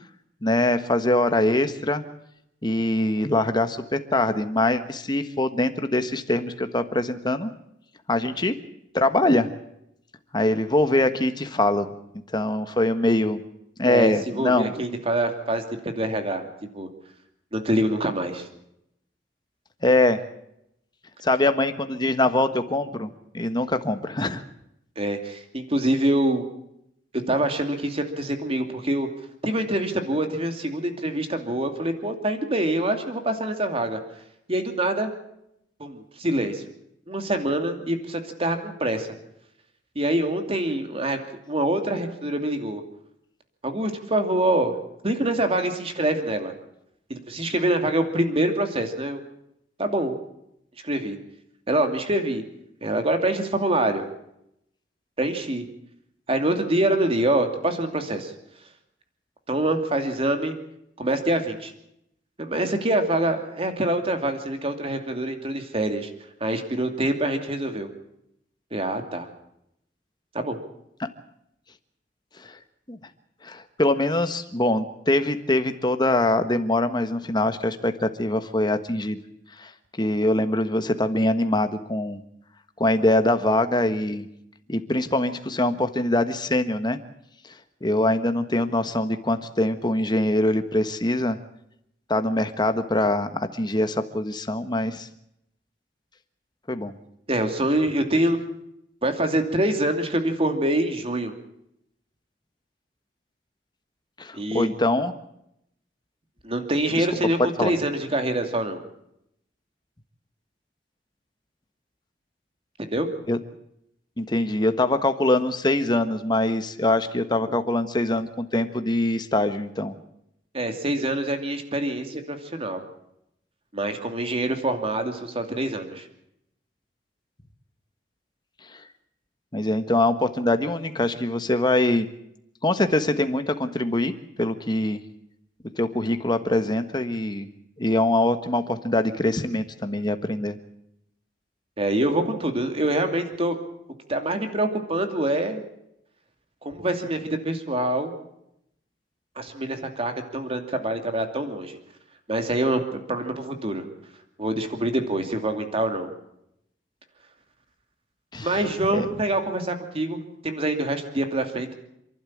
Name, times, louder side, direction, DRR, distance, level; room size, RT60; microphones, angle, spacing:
voice 1, 0.4-2.0 2.6-7.5 8.1-8.6 8.9-9.5 10.3-11.9 12.3-13.4 13.8-14.7 19.8-20.2 21.2-24.4 72.4-72.6 72.9-73.0 73.4-79.2 79.6-79.7 80.0-82.2 82.8-84.3 84.7-87.0 87.8-91.4 92.1-95.1 96.7-96.9 104.2-105.1 107.0-107.1 107.6-107.7 113.3-113.4 114.2-119.9 128.7-128.8 129.5-132.1 132.6-135.0 135.7-137.5 137.8-140.6 158.3-158.6 158.9-159.1, left 1 dB, 25° left, 9 dB, 1.4 m, -23 dB
voice 2, 13.9-16.5 16.7-16.9 17.5-18.5 25.0-26.5 27.3-29.1 29.4-34.0 34.5-35.1 35.8-36.6 37.1-39.1 40.0-41.2 41.5-42.8 43.6-44.7 45.0-46.5 47.1-49.2 49.8-50.1 50.8-51.2 51.7-52.4 52.8-54.0 55.2-55.6 56.3-58.3 59.5-60.5 61.0-61.7 62.4-66.1 66.4-67.9 68.7-69.3 70.3-70.6 97.3-98.4 99.0-101.3 104.3-104.7 106.4-108.8 112.8-113.1 117.4-117.6 120.5-122.8 123.7-126.1 141.8-143.5 144.1-145.6 146.6-148.1 149.4-151.8 152.3-153.9 154.4-156.1 158.4-161.7, right 1 dB, 30° right, 7 dB, 2.7 m, -25 dB
28.0 x 12.0 x 8.7 m, 0.78 s
head